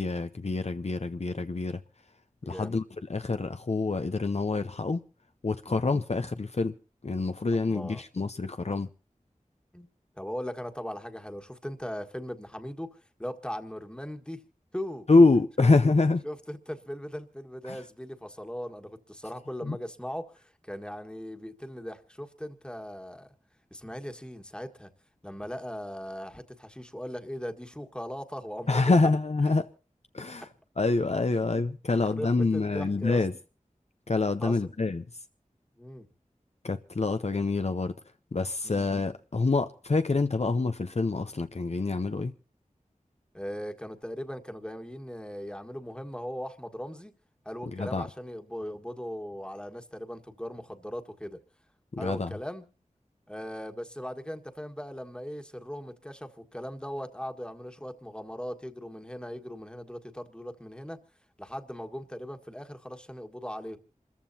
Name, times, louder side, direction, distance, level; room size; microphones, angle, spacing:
voice 1, 0.0-1.8 2.4-2.8 3.1-5.0 5.4-6.8 7.0-8.9 15.1-16.2 17.7-17.8 19.6-19.8 28.7-29.7 30.1-30.5 30.8-33.3 34.1-35.0 36.6-37.9 38.3-42.3 47.7-48.1 51.9-52.3, left 3 dB, 55° left, 0.7 m, -26 dB
voice 2, 2.4-2.8 5.7-5.8 7.7-8.0 9.7-9.9 10.2-14.4 14.7-15.1 15.6-15.7 16.2-23.3 23.7-24.9 25.2-29.1 31.3-31.5 32.1-33.2 34.4-34.6 35.8-36.1 38.6-38.9 43.3-47.1 47.4-51.4 52.0-52.6 53.3-61.0 61.4-63.8, equal, 5° left, 1.7 m, -39 dB
27.5 x 14.5 x 2.8 m
wide cardioid pair, 45°, 13 cm